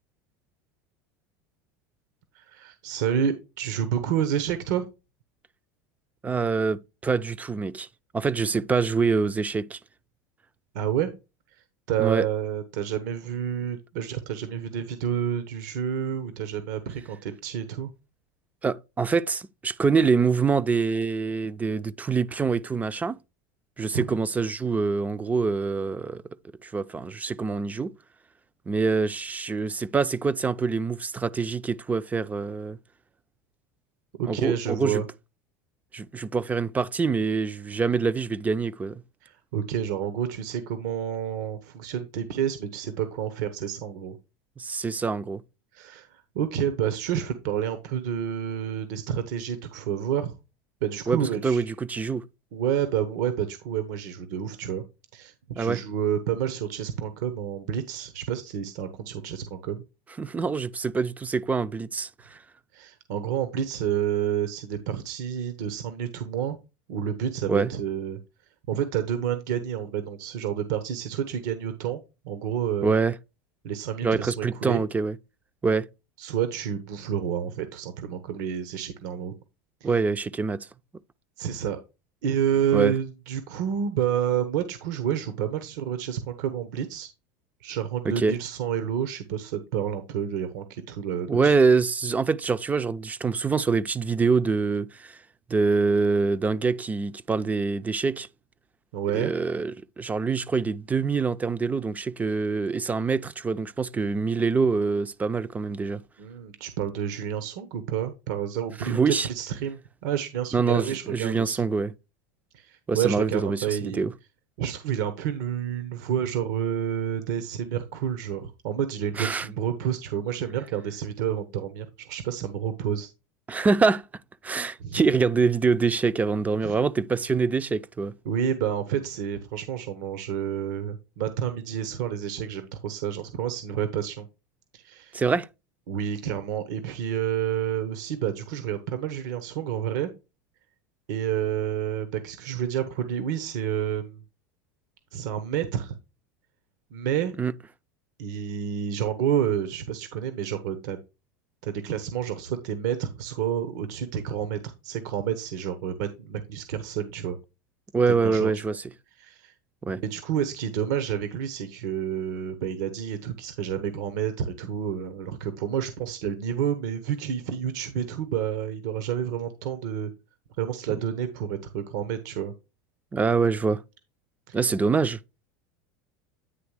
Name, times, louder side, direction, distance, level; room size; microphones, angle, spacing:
voice 1, 2.3-4.8 10.7-11.1 11.9-17.9 23.9-24.2 34.2-35.1 39.2-44.2 45.7-50.3 50.8-51.7 52.5-54.8 55.1-59.8 62.7-66.6 66.9-68.2 68.7-72.0 72.2-72.9 73.6-74.8 76.2-79.3 79.8-79.9 81.4-81.8 82.2-87.1 87.6-91.5 98.9-99.3 106.2-111.6 112.5-114.0 114.6-123.1 124.8-125.0 126.6-126.8 128.2-134.3 134.7-135.2 135.9-140.1 141.1-144.2 145.1-146.0 146.9-147.4 148.2-151.0 151.6-154.6 154.8-157.4 158.2-158.6 159.2-159.5 160.0-170.1 170.6-172.5 174.5-174.6, right 9 dB, 75° right, 1.0 m, -29 dB
voice 2, 6.2-7.9 8.1-9.8 12.0-12.3 18.6-23.2 23.8-26.2 26.6-27.9 28.7-32.8 34.3-35.0 35.9-39.0 44.6-45.4 51.1-52.2 55.6-55.8 60.2-62.4 67.5-67.7 72.8-73.1 74.0-75.2 75.6-75.9 79.8-80.7 82.7-82.9 88.0-88.3 91.3-95.2 95.5-98.3 99.1-106.0 108.8-109.3 110.5-111.9 112.9-114.1 119.2-119.5 123.5-124.1 124.4-128.2 135.1-135.5 147.4-147.5 157.9-158.8 159.8-160.0 173.1-173.8 174.5-175.2, right 4 dB, 15° right, 0.4 m, -25 dB
9.5 x 3.2 x 4.7 m
supercardioid pair, 120°, 10 cm